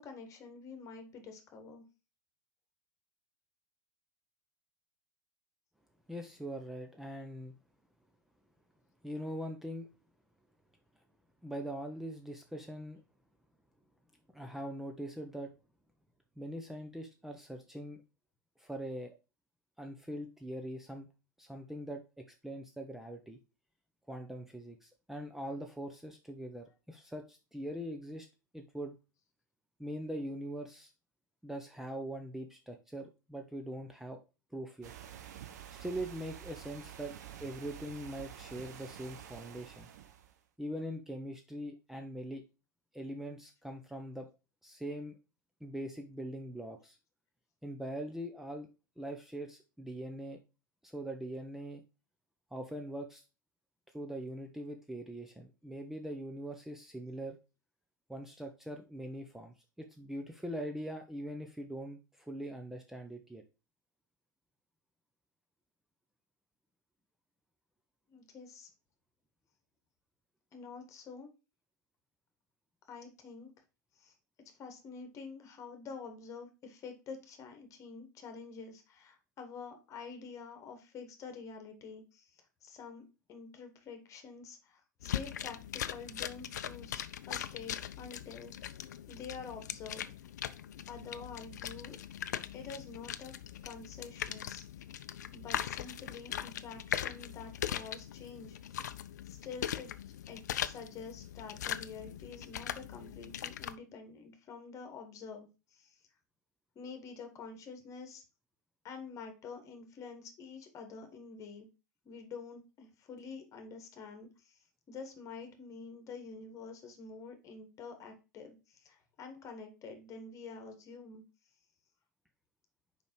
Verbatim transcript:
connection we might be discover. Yes, you are right. And you know one thing, by the all this discussion, I have noticed that many scientists are searching for a unfilled theory, some something that explains the gravity, quantum physics, and all the forces together. If such theory exists, it would mean the universe does have one deep structure, but we don't have proof yet. Still, it makes a sense that everything might share the same foundation. Even in chemistry and many elements come from the same basic building blocks. In biology, all life shares D N A, so the D N A often works through the unity with variation. Maybe the universe is similar, one structure, many forms. It's beautiful idea even if we don't fully understand it yet. Yes, and also I think it's fascinating how the observed effect the cha- change challenges our idea of fixed the reality. Some interpretations say practical don't choose a state until they are observed. Other argue it is not a consciousness but simply interaction that cause change. Still, it, it suggests that the reality is not the completely independent from the observed. Maybe the consciousness and matter influence each other in way we don't fully understand. This might mean the universe is more interactive and connected than we assume.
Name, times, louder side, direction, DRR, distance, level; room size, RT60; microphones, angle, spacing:
voice 1, 0.0-1.8 68.1-68.7 70.5-71.3 72.9-73.5 74.0-74.2 74.6-88.8 89.1-90.1 90.9-92.0 92.5-93.3 93.6-94.6 95.3-98.8 99.2-106.0 106.8-108.2 108.8-111.7 112.0-114.6 114.9-121.2, left 5 dB, 35° left, 6 dB, 1.9 m, -48 dB
voice 2, 6.1-7.6 9.0-9.9 11.4-13.0 14.3-15.5 16.4-18.0 18.6-19.1 19.8-21.1 21.4-23.4 24.1-28.3 28.5-28.9 29.8-30.9 31.4-34.2 34.5-34.9 35.7-37.1 37.4-39.9 40.6-42.4 42.9-44.3 44.6-45.2 45.6-47.0 47.6-48.7 49.0-50.4 50.8-51.8 52.5-53.2 53.9-57.4 58.1-63.4, right 1 dB, 5° right, 4 dB, 0.8 m, -42 dB
sound 1, 34.8-40.4, right 10 dB, 65° right, 0.9 m, -49 dB
sound 2, 85.0-103.7, left 10 dB, 70° left, 0.5 m, -40 dB
5.1 x 5.0 x 4.6 m, 0.30 s
figure-of-eight pair, 90°, 10 cm